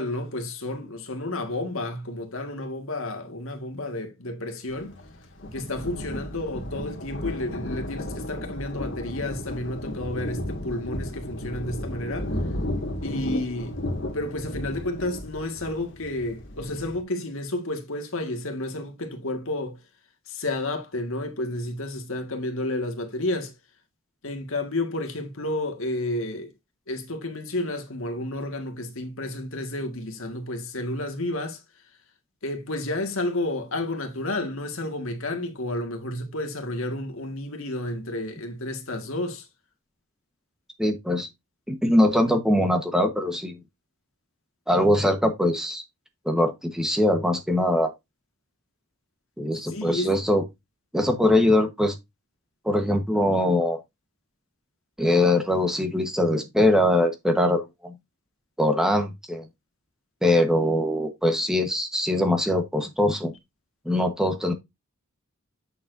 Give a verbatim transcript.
¿no? Pues son, son una bomba como tal, una bomba, una bomba de, de presión que está funcionando todo el tiempo y le, le tienes que estar cambiando baterías. También me ha tocado ver este pulmones que funcionan de esta manera. Y, pero pues a final de cuentas no es algo que, o sea, es algo que sin eso pues puedes fallecer, no es algo que tu cuerpo se adapte, ¿no? Y pues necesitas estar cambiándole las baterías. En cambio, por ejemplo, eh, esto que mencionas, como algún órgano que esté impreso en tres D utilizando pues células vivas, eh, pues ya es algo, algo natural, no es algo mecánico, o a lo mejor se puede desarrollar un, un híbrido entre, entre estas dos. Sí, pues no tanto como natural, pero sí algo cerca, pues, de lo artificial, más que nada. Esto, pues, Sí, esto, esto podría ayudar, pues, por ejemplo, eh, reducir listas de espera, esperar algún donante, pero pues sí es, sí es demasiado costoso. No todos ten-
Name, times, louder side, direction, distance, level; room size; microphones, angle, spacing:
voice 1, 0.0-5.0 5.5-12.3 13.0-13.8 14.1-19.8 20.3-23.5 24.2-26.5 26.9-31.6 32.4-39.4 49.7-50.1, left 1 dB, 75° left, 1.8 m, -31 dB
Thunder, 4.7-17.0, left 1 dB, 55° left, 2.1 m, -34 dB
voice 2, 40.8-41.3 41.7-43.6 44.7-45.8 46.2-47.9 49.4-50.4 50.9-51.9 52.6-53.8 55.0-58.0 58.6-59.5 60.2-63.3 63.8-64.5, left 1 dB, 5° right, 1.1 m, -22 dB
8.4 x 7.1 x 2.6 m
head